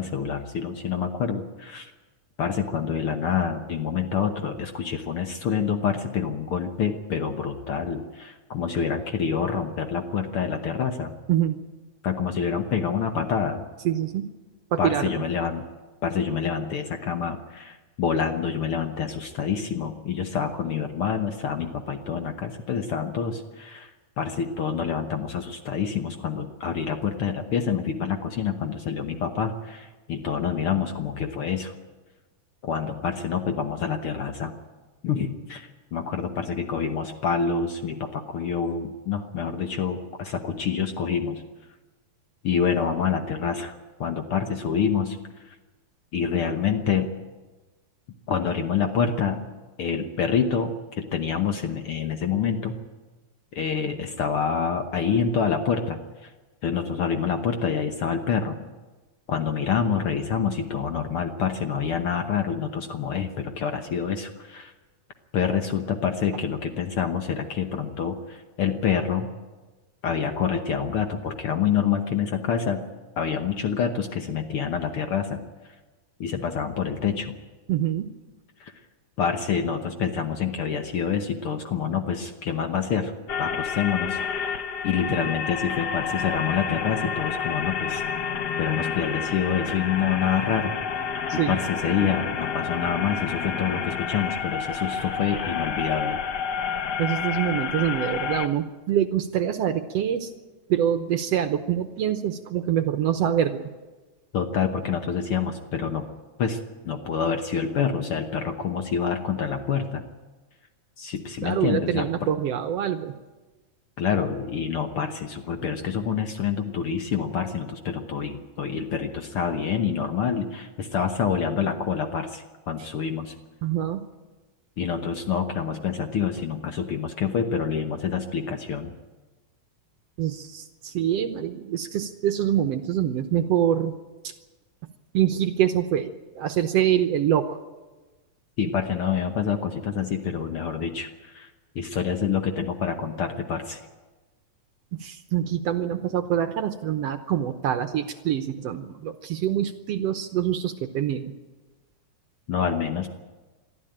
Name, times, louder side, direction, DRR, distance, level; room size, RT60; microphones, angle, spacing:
voice 1, 0.0-1.9 2.4-11.1 12.0-13.6 14.8-15.7 16.0-23.9 24.2-31.7 32.6-34.5 35.0-41.4 42.4-45.2 46.1-47.1 48.3-49.4 49.8-52.8 53.5-56.3 56.6-58.6 59.3-64.7 65.3-69.3 70.0-72.8 73.2-75.4 76.2-77.3 78.6-78.7 79.2-83.1 83.4-84.6 84.8-88.0 88.6-90.7 91.3-96.2 104.3-106.1 106.4-106.6 106.8-110.0 111.0-112.1 114.0-123.3 124.8-128.9 138.6-141.5 141.7-143.8 152.5-153.1, left 7 dB, 60° left, 6 dB, 1.6 m, -27 dB
voice 2, 13.8-14.3 14.7-15.1 77.7-78.1 91.3-91.6 97.0-100.3 100.7-103.7 111.4-113.1 123.6-124.0 130.2-133.9 134.2-134.3 135.1-137.6 144.9-151.3, right 10 dB, 70° right, 8 dB, 1.7 m, -25 dB
sound 1, 83.3-98.5, left 6 dB, 85° left, 0.9 m, -29 dB
22.5 x 13.5 x 8.9 m, 1.2 s
omnidirectional pair, 3.4 m